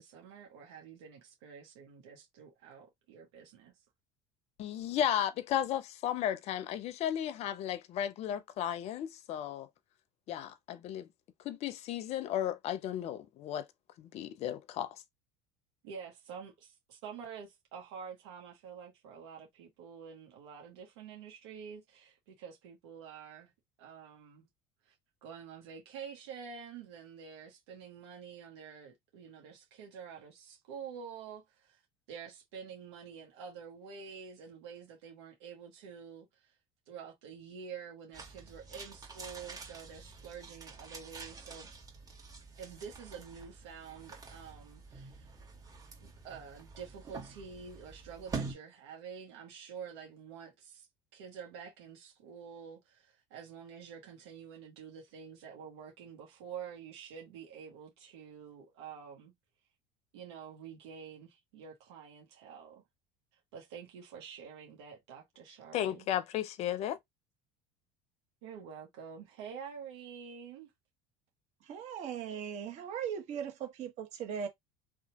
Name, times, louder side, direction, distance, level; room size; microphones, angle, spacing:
voice 1, 0.0-3.7 15.8-23.5 23.8-24.5 24.9-25.0 25.2-31.8 32.1-36.5 36.9-41.7 42.6-45.3 46.0-50.9 51.1-59.3 60.1-62.8 63.5-66.1 68.4-70.7, right 7 dB, 80° right, 1.0 m, -48 dB
voice 2, 4.6-9.7 10.3-11.1 11.4-13.7 14.0-15.0 65.7-67.0, left 10 dB, 50° left, 0.5 m, -34 dB
sound 1, 38.1-48.5, right 4 dB, 25° right, 1.4 m, -46 dB
voice 3, 71.7-74.5, right 8 dB, 55° right, 1.0 m, -38 dB
2.8 x 2.3 x 2.8 m
hypercardioid pair, 85°, 14 cm